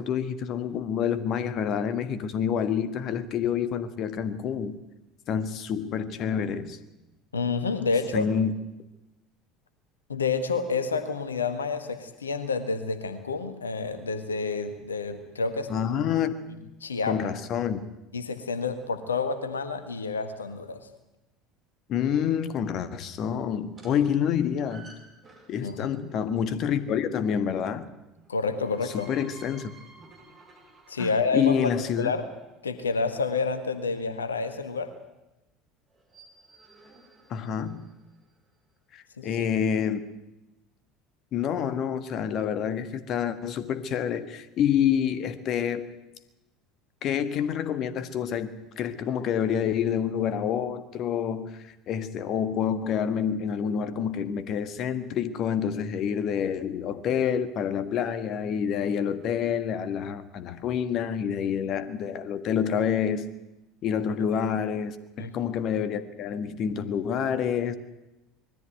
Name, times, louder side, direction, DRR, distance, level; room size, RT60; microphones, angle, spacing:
voice 1, 0.0-4.8 5.3-6.8 8.1-8.5 15.7-16.4 17.1-17.8 21.9-24.9 25.5-27.9 28.8-29.7 31.0-32.1 37.3-37.9 38.9-40.0 41.3-45.9 47.0-63.3 63.8-67.8, left 8 dB, 45° left, 12 dB, 1.5 m, -28 dB
voice 2, 7.3-8.3 10.1-15.7 16.8-17.3 18.1-20.9 25.6-25.9 28.3-29.1 30.9-32.2 32.6-34.9 39.2-39.4 65.2-65.3, left 4 dB, 75° left, 9 dB, 1.6 m, -29 dB
sound 1, 23.7-26.0 28.2-32.3 35.9-38.1, right 3 dB, 30° right, 5.4 m, -53 dB
21.0 x 14.5 x 9.2 m, 0.97 s
figure-of-eight pair, 65°, 0 cm